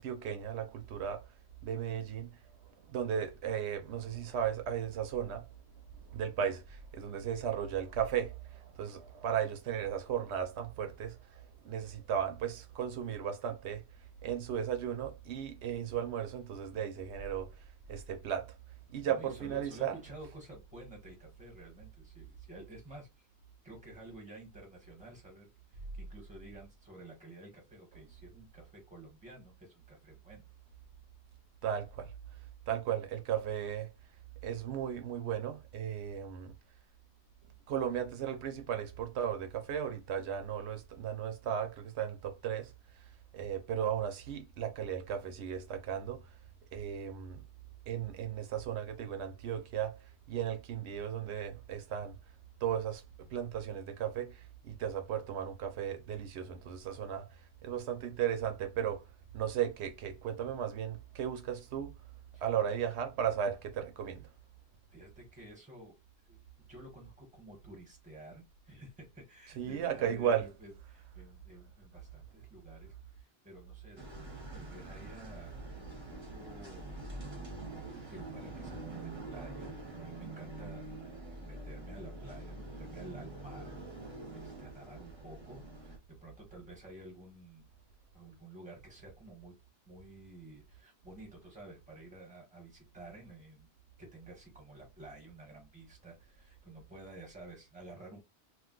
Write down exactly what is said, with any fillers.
antioqueña, la cultura de Medellín, donde, eh, no sé si sabes, a esa zona del país es donde se desarrolla el café. Entonces, para ellos tener esas jornadas tan fuertes, necesitaban pues consumir bastante en su desayuno y en su almuerzo, entonces de ahí se generó este plato. Y ya por finalizar... He escuchado cosas buenas del café realmente, sí, sí, es más, creo que es algo ya internacional saber que incluso digan sobre la calidad del café, ok, si es un café colombiano, es un café bueno. Tal cual, tal cual, el café es muy, muy bueno. Eh, Colombia antes era el principal exportador de café, ahorita ya no lo está, no está, creo que está en el top tres, eh, pero aún así la calidad del café sigue destacando. Eh, en, en esta zona que te digo, en Antioquia y en el Quindío, es donde están todas esas plantaciones de café y te vas a poder tomar un café delicioso. Entonces esta zona es bastante interesante, pero no sé, que, que, cuéntame más bien qué buscas tú a la hora de viajar para saber qué te recomiendo. Fíjate que eso yo lo conozco como turistear. Sí, acá igual. En, en, en, en bastantes lugares, pero no sé, volver ahí a que lugar aquí se llama de playa. A mí me encanta meterme a la playa, meterme al, al mar, este, a nadar un poco. De pronto tal vez hay algún, algún lugar que sea como muy, muy bonito, tú sabes, para ir a, a visitar, en, en, que tenga así como la playa, una gran vista, que uno pueda, ya sabes, agarrar un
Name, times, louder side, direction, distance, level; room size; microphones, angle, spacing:
voice 1, 0.0-1.3 1.6-5.5 5.9-13.8 14.2-18.6 18.9-20.0 31.6-32.1 32.7-33.9 34.4-36.6 37.7-46.3 46.7-47.4 47.9-52.2 52.6-61.9 62.4-64.3 69.6-70.5, right 9 dB, 80° right, 0.9 m, -36 dB
voice 2, 19.0-23.3 23.6-30.5 62.3-62.4 64.9-66.0 66.3-66.4 66.7-75.8 76.1-77.1 77.9-81.0 81.4-83.7 84.3-87.6 88.1-89.5 89.9-93.7 94.0-98.2, right 1 dB, 5° right, 1.0 m, -52 dB
sound 1, 74.0-86.0, right 2 dB, 30° right, 0.8 m, -45 dB
2.5 x 2.2 x 3.7 m
omnidirectional pair, 1.1 m